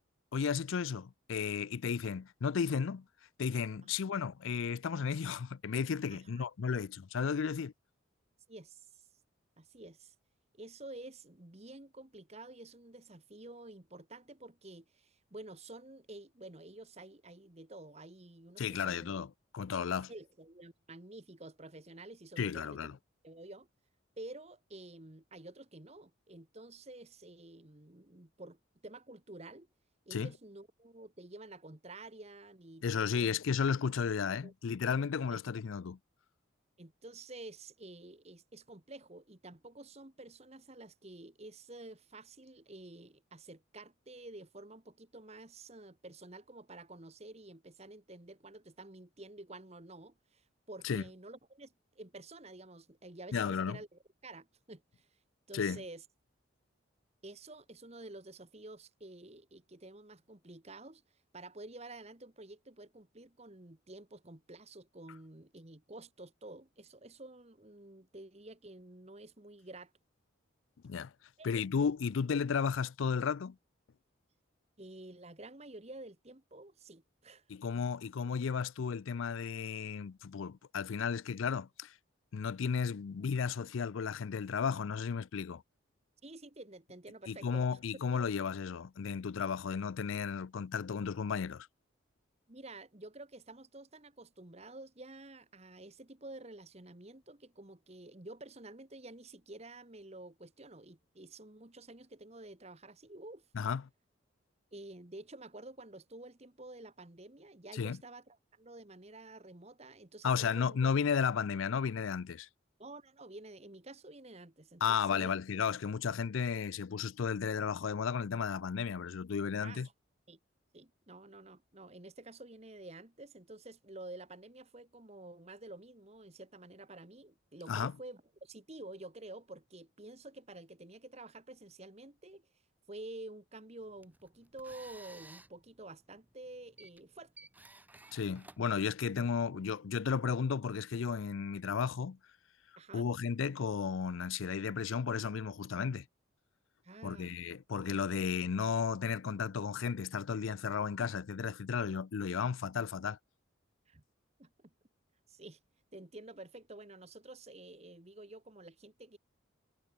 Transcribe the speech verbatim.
Oye, ¿has hecho eso? Eh, y te dicen, no te dicen no, te dicen, sí, bueno, eh, estamos en ello, en vez de decirte que no, no lo he hecho. ¿Sabes lo que quiero decir? Así es, así es. Eso es bien complicado y es un desafío importante porque, bueno, son, eh, bueno, ellos hay, hay de todo. Hay unos Sí, que claro, de son todo, como en todos lados. excelsos, magníficos profesionales y son Sí, claro, mejores, claro. creo yo, pero em, hay otros que no. Entonces, em, por tema cultural, Sí, ellos no te llevan la contraria ni te eso sí, dicen es que eso lo he escuchado yo ya, ¿eh? Literalmente como lo estás diciendo tú. entonces, eh, es, es complejo y tampoco son personas a las que es eh, fácil eh, acercarte de forma un poquito más eh, personal como para conocer y empezar a entender cuándo te están mintiendo y cuándo no, Sí, porque no lo tienes en persona, digamos, eh, y a veces ya, ni siquiera claro. le ves la cara. Sí, Entonces, eso es uno de los desafíos eh, eh, que tenemos más complicados para poder llevar adelante un proyecto y poder cumplir con tiempos, con plazos, con eh, costos, todo. Eso, eso mm, te diría que no es muy grato. ya. Pero ¿y Pero tú, y tú teletrabajas todo el rato? eh, la gran mayoría del tiempo, sí. ¿Y cómo, y cómo llevas tú el tema de... pu- Al final es que, claro, no tienes vida social con la gente del trabajo, no sé si me explico. Sí, sí, te, te entiendo ¿Y perfecto. cómo, y cómo lo llevas eso de, en tu trabajo, de no tener contacto con tus compañeros? Mira, yo creo que estamos todos tan acostumbrados ya a ese tipo de relacionamiento que como que yo personalmente ya ni siquiera me lo cuestiono y, y son muchos años que tengo de trabajar así. Uf. Ajá, Eh, de hecho, me acuerdo cuando estuvo el tiempo de la pandemia, ya yo sí. estaba trabajando de manera remota, Ah, o entonces sea, no, realmente, no viene de la pandemia, ¿no? Viene de antes. no, no, no, viene, de- en mi caso viene de antes. Ah, vale, Entonces, vale. Es que claro, es que mucha gente se puso esto del teletrabajo de moda con el tema de la pandemia, pero si lo tuve viene de ah, antes. sí, sí, no, no, no, no, en este caso viene de antes, entonces lo de la pandemia fue como más de lo mismo, en cierta manera para mí, lo cual Ajá, fue positivo, yo creo, porque pienso que para el que tenía que trabajar presencialmente fue un cambio un poquito, un poquito bastante eh, fuerte. sí. Bueno, yo es que tengo, yo, yo te lo pregunto porque es que yo en mi trabajo Ajá. hubo gente con ansiedad y depresión por eso mismo, justamente. Ah, Porque, porque lo de no tener contacto con gente, estar todo el día encerrado en casa, etcétera, etcétera, lo, lo llevaban fatal, fatal. sí, te entiendo perfecto. Bueno, nosotros, eh, eh, digo yo, como la gente que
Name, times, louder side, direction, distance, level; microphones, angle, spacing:
voice 1, 0.3-3.0 3.4-7.7 18.6-20.1 22.4-23.0 30.1-30.3 32.8-36.0 50.8-51.0 53.3-53.8 55.5-55.8 70.8-71.1 71.4-73.6 77.5-81.9 82.3-85.6 87.3-91.7 103.5-103.8 107.7-108.0 110.2-112.5 114.8-119.9 127.7-127.9 138.1-142.2 142.9-146.0 147.0-153.2, left 6 dB, 75° left, 0.4 m, -34 dB
voice 2, 6.1-6.5 8.5-8.9 9.6-10.1 10.5-19.1 20.1-22.8 23.2-23.7 24.2-29.7 30.0-33.4 34.4-34.5 35.3-35.4 36.8-55.1 55.5-56.0 57.2-61.0 61.3-69.9 71.4-71.5 74.8-77.4 86.2-87.8 88.1-88.2 92.5-103.4 104.7-110.8 112.8-115.3 119.6-119.8 120.3-120.4 120.7-132.5 132.9-137.3 142.8-143.0 146.8-147.4 153.9-154.0 154.4-154.7 155.3-155.6 155.9-159.2, right 2 dB, 30° right, 1.4 m, -50 dB
sound 1, 133.8-139.5, right 2 dB, 10° right, 1.2 m, -57 dB
head